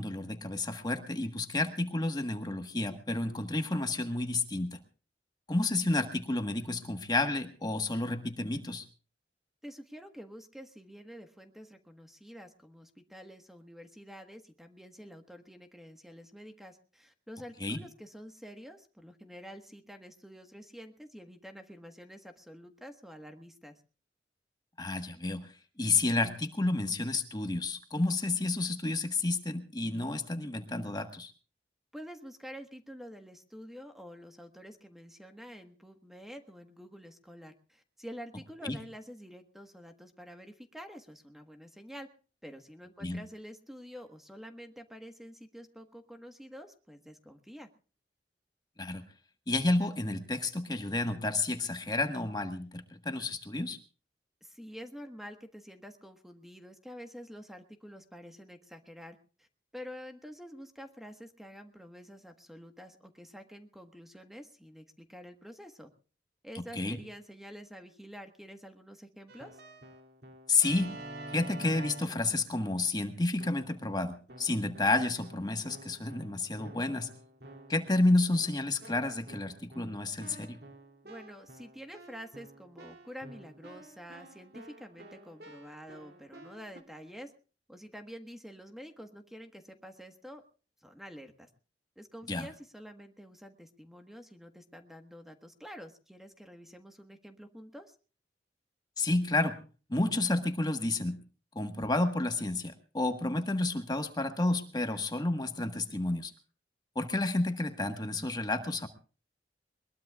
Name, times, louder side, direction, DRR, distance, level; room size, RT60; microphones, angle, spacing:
voice 1, 0.0-4.8 5.5-8.9 17.6-17.8 24.8-31.3 38.6-38.8 43.0-43.2 48.8-49.1 49.5-53.8 66.7-67.0 70.5-71.0 71.3-77.1 77.7-80.6 92.3-92.5 99.0-99.6 99.9-101.2 101.5-106.3 106.9-108.9, left 2 dB, 25° left, 6 dB, 1.5 m, -30 dB
voice 2, 9.6-23.8 31.9-42.1 42.4-47.7 54.4-59.5 59.7-65.9 66.4-69.6 81.0-87.3 87.7-90.4 90.8-91.5 92.0-98.0, equal, ahead, 5 dB, 1.4 m, -48 dB
Keyboard (musical), 69.3-72.9 73.4-73.9 74.3-86.8, right 1 dB, 65° right, 2.9 m, -49 dB
22.0 x 21.5 x 2.4 m, 0.37 s
head